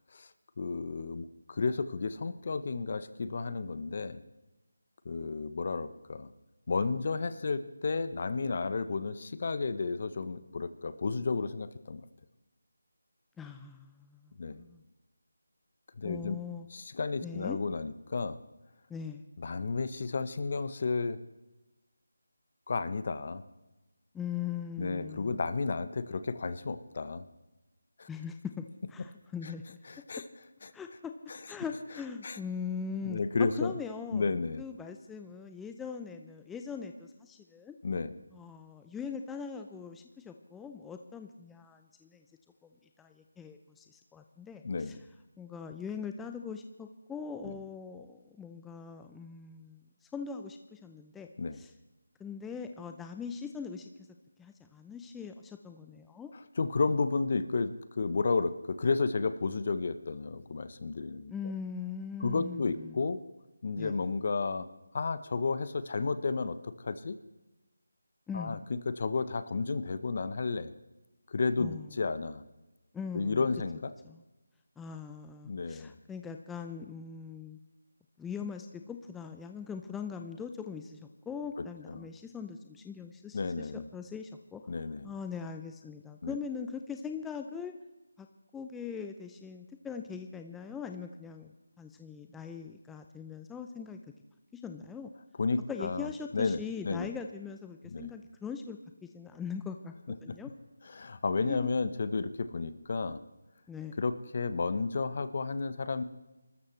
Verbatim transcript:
그 그래서 그게 성격인가 싶기도 하는 건데 그 뭐라 그럴까. 먼저 했을 때 남이 나를 보는 시각에 대해서 좀 뭐랄까 보수적으로 생각했던 것 같아요. 아. 네. 근데 요즘 어. 시간이 네. 지나고 나니까 네. '남의 시선 신경 쓸 거 아니다.' 네. 그리고 음. '남이 나한테 그렇게 관심 없다.' 네. 음. 네. 어 그래서 그러면 네네. 그 말씀은 예전에는 예전에도 사실은 네. 어 유행을 따라가고 싶으셨고 뭐 어떤 분야인지는 이제 쪼끔 이따가 얘기해 볼 수 있을 것 같은데 네네. 뭔가 유행을 따르고 싶었고 네. 어 뭔가 음 선도하고 싶으셨는데 네. 근데 어 남의 시선을 의식해서 그렇게 하지 않으시 셨던 거네요. 좀 그런 부분도 있고 그 뭐라 그럴까. 그래서 제가 보수적이었다고 말씀드리는데 그것도 음. 있고 인제 네. 뭔가 '아 저거 해서 잘못되면 어떡하지? 아 음. 그러니까 저거 다 검증되고 난 할래. 그래도 늦지 어. 않아.' 뭐 음. 이런 그쵸, 생각? 그쵸. 아. 네. 그러니까 약간 음 위험할 수도 있고 불안 약간 그런 불안감도 쪼금 있으셨고 그다음에 그렇죠. 남의 시선도 좀 신경 쓰시 네네. 쓰셔 어 쓰이셨고. 네네. 아 네 알겠습니다. 네. 그러면은 그렇게 생각을 바꾸게 되신 특별한 계기가 있나요? 아니면 그냥 단순히 나이가 들면서 생각이 그렇게 바뀌셨나요? 아까 보니까 네네. 얘기하셨듯이 네네. 나이가 들면서 그렇게 네. 생각이 그런 식으로 바뀌지는 않는 것 같거든요. 아 왜냐하면 저도 이렇게 보니까 네. 그렇게 먼저 하고 하는 사람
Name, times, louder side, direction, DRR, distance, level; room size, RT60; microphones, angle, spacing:
voice 1, 0.6-4.2 5.0-6.3 6.7-12.0 14.4-14.6 16.0-16.4 16.7-18.4 19.4-21.2 22.7-23.4 24.8-27.3 28.0-28.1 29.9-30.2 30.6-30.7 31.3-31.4 32.2-32.4 33.0-33.7 34.1-34.6 37.8-38.1 44.6-45.0 51.4-51.6 56.6-61.3 62.2-63.2 63.6-64.7 64.9-67.2 68.3-70.7 71.3-72.4 73.1-73.9 75.4-75.9 81.9-82.1 83.3-83.9 84.7-85.1 86.2-86.4 95.4-96.1 96.3-97.1 97.9-98.1 100.3-100.4 100.9-103.2 104.0-106.0, left 4 dB, 45° left, 13 dB, 0.9 m, -32 dB
voice 2, 13.4-14.8 16.0-16.7 17.2-17.6 18.9-19.3 24.1-25.4 28.1-29.8 30.7-31.1 31.5-37.8 38.3-42.2 42.6-42.7 43.0-45.0 45.4-51.7 52.2-54.1 54.4-56.3 61.3-63.0 63.8-64.0 68.3-68.6 71.6-71.9 72.9-73.5 74.0-74.2 74.8-77.6 78.2-84.6 85.0-87.7 88.2-88.3 88.5-94.0 94.5-95.1 95.7-99.9 100.2-100.5 101.4-101.7 103.7-104.0, left 6 dB, 5° left, 5 dB, 0.5 m, -41 dB
25.5 x 13.0 x 3.3 m, 1.0 s
figure-of-eight pair, 165°, 0 cm